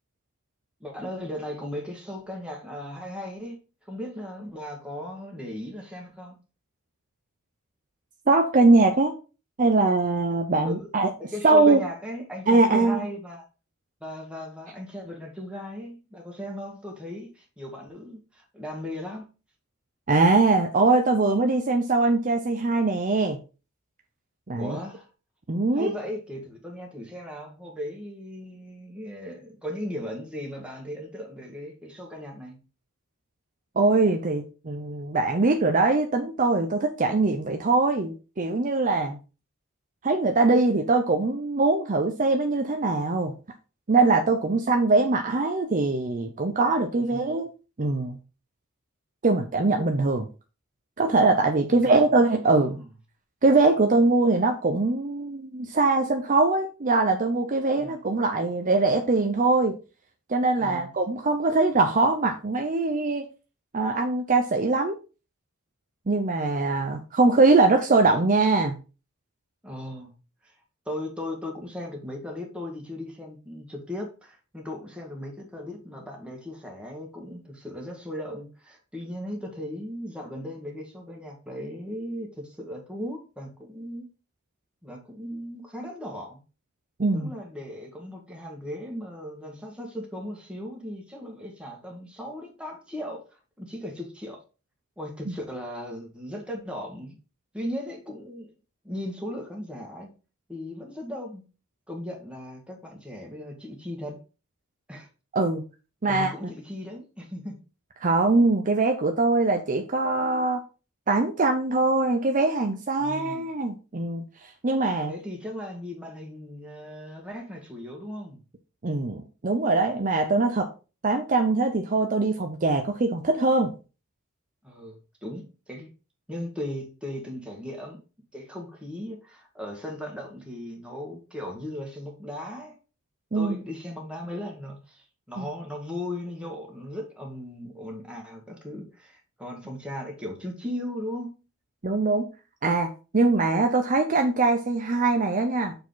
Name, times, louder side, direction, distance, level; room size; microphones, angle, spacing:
voice 1, 0.8-3.6 3.9-6.4 10.6-10.9 11.2-13.5 14.0-19.3 24.6-25.1 25.8-32.6 47.0-47.4 51.7-52.1 52.5-52.8 57.8-58.0 60.6-60.9 69.6-70.1 70.4-70.5 70.9-84.1 84.8-86.4 87.1-93.2 93.6-94.4 95.0-97.2 97.5-98.5 98.8-100.1 100.5-101.4 101.9-104.2 104.9-105.1 106.0-107.6 113.0-113.5 115.1-118.4 124.6-125.9 126.3-128.0 128.3-132.8 133.3-141.4, left 1 dB, 5° right, 1.9 m, -37 dB
voice 2, 8.3-9.1 9.6-11.1 11.4-11.8 12.5-13.0 20.1-23.4 24.5-24.8 25.5-25.9 33.8-39.2 40.0-43.3 43.9-47.5 47.8-48.2 49.2-50.3 51.0-52.8 53.4-59.7 60.3-63.3 63.7-65.0 66.1-68.7 87.0-87.3 95.3-95.4 105.3-105.6 106.0-106.3 108.0-110.6 111.1-115.1 118.8-120.7 121.0-123.7 133.3-133.6 135.4-135.5 141.8-142.3 142.6-145.7, right 3 dB, 40° right, 0.7 m, -22 dB
6.6 x 4.8 x 3.9 m
head